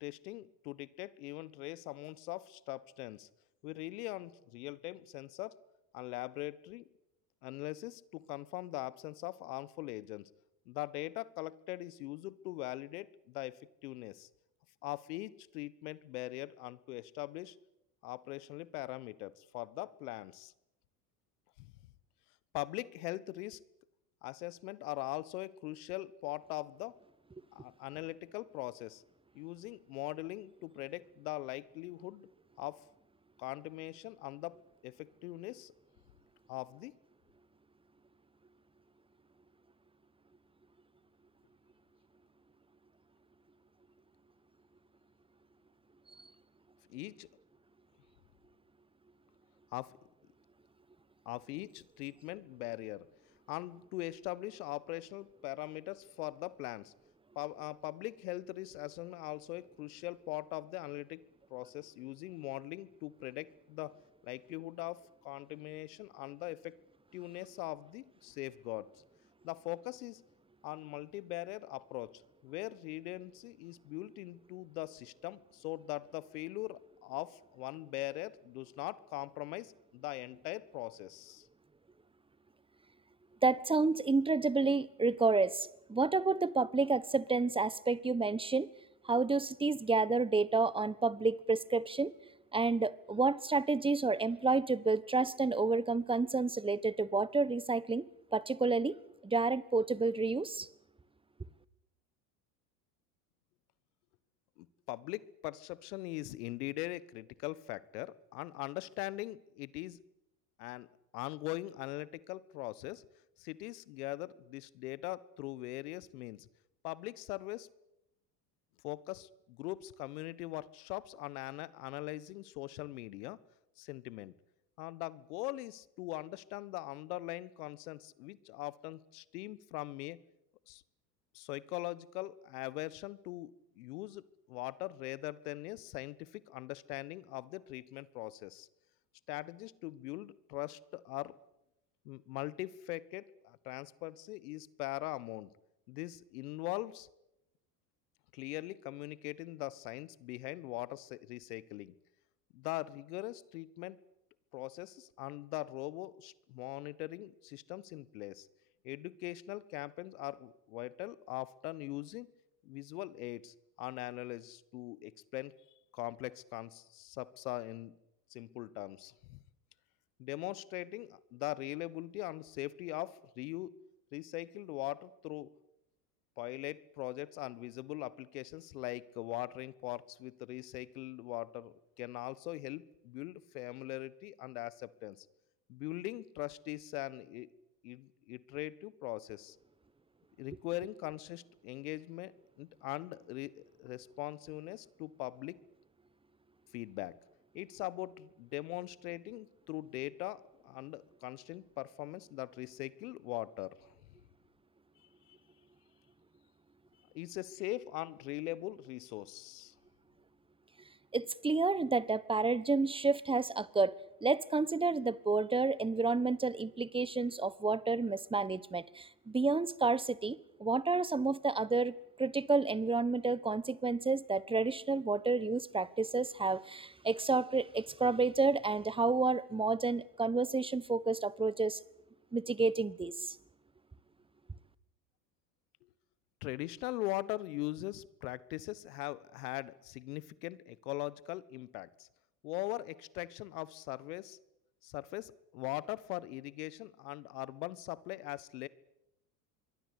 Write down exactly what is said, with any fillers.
testing to detect even trace amounts of substance. We rely on real-time sensor and laboratory analysis to confirm the absence of harmful agents. The data collected is used to validate the effectiveness of each treatment barrier and to establish operational parameters for the plants. Public health risk assessment are also a crucial part of the uh, analytical process, using modeling to predict the likelihood of contamination and the effectiveness of the each of of each treatment barrier and to establish operational parameters for the plants. Pub- uh, public health risk assessment also a crucial part of the analytic process, using modeling to predict the likelihood of contamination and the effectiveness of the safeguards. The focus is on multi-barrier approach, where redundancy is built into the system so that the failure of one barrier does not compromise the entire process. That sounds incredibly rigorous. What about the public acceptance aspect you mentioned? How do cities gather data on public prescription? And what strategies are employed to build trust and overcome concerns related to water recycling, particularly direct potable reuse? Public perception is indeed a critical factor, and understanding it is an ongoing analytical process. Cities gather this data through various means: public surveys, focus groups, community workshops, and ana- analyzing social media sentiment. And the goal is to understand the underlying concerns, which often stem from a s- psychological aversion to use water rather than a scientific understanding of the treatment process. Strategies to build trust are m- multifaceted. Transparency is paramount. This involves clearly communicating the science behind water sa- recycling, the rigorous treatment processes, and the robust monitoring systems in place. Educational campaigns are vital, often using visual aids and analysis to explain complex concepts are in simple terms, demonstrating the reliability and safety of reu- recycled water through pilot projects and visible applications like watering parks with recycled water can also help build familiarity and acceptance. Building trust is an i- i- iterative process requiring consistent engagement and re- responsiveness to public feedback. It's about demonstrating through data and constant performance that recycled water is a safe and reliable resource. It's clear that a paradigm shift has occurred. Let's consider the broader environmental implications of water mismanagement. Beyond scarcity, what are some of the other critical environmental consequences that traditional water use practices have exor- exacerbated, and how are modern conservation focused approaches mitigating these? Traditional water uses practices have had significant ecological impacts. Over extraction of surface, surface water for irrigation and urban supply has led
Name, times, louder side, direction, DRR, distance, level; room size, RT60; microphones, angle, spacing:
voice 1, 0.0-3.3 3.6-5.6 5.9-6.9 7.4-10.3 10.7-14.3 14.8-17.5 18.0-20.5 21.6-21.7 22.5-23.6 24.2-27.0 27.5-29.0 29.3-32.3 32.6-32.8 33.4-34.6 34.8-35.7 36.5-37.0 46.9-47.3 49.7-49.9 51.2-53.0 53.5-56.9 57.3-61.2 61.5-63.9 64.2-66.7 67.1-68.9 69.4-70.2 70.6-81.5 104.6-110.0 110.6-110.9 111.1-113.0 113.4-116.5 116.8-117.7 118.8-123.4 123.8-124.3 124.8-130.2 130.7-130.8 131.3-133.5 133.8-138.7 139.3-141.4 142.0-145.5 145.9-147.1 148.3-151.9 152.5-154.0 154.5-158.5 158.8-162.3 162.6-165.5 165.9-167.9 168.3-169.4 170.2-173.7 174.1-175.5 176.4-185.3 185.7-187.5 187.8-189.6 190.4-195.6 196.7-197.1 197.5-203.9 207.1-209.7 236.4-242.1 242.4-244.4 244.8-248.7, left 18 dB, 70° left, 19 dB, 1.5 m, -41 dB
voice 2, 83.4-88.7 89.0-92.1 92.5-98.0 98.3-99.0 99.2-100.7 211.1-213.9 214.2-231.8 232.3-233.3, right 3 dB, 10° right, 19 dB, 1.3 m, -30 dB
25.5 x 23.0 x 8.4 m, 0.86 s
hypercardioid pair, 85°, 47 cm